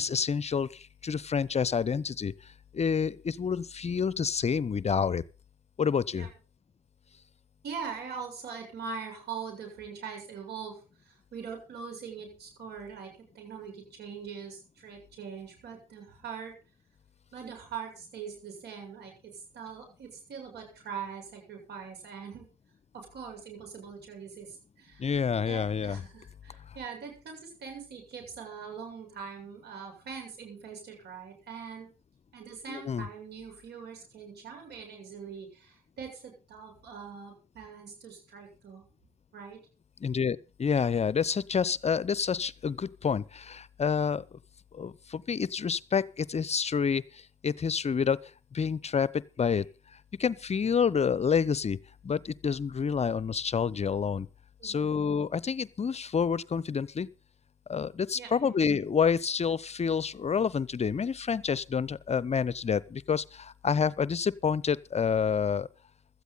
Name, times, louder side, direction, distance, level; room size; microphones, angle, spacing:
voice 1, 0.0-5.2 5.8-6.3 25.0-26.0 32.7-33.1 40.0-44.2 44.7-49.7 50.2-51.8 52.0-54.3 54.6-57.1 57.7-65.7, left 6 dB, 35° left, 0.6 m, -28 dB
voice 2, 7.6-16.6 17.3-22.5 22.9-25.1 25.5-31.9 32.3-38.8 39.3-39.7 54.6-54.9 58.1-58.5, right 6 dB, 65° right, 7.4 m, -42 dB
16.5 x 13.5 x 4.0 m
hypercardioid pair, 45°, 18 cm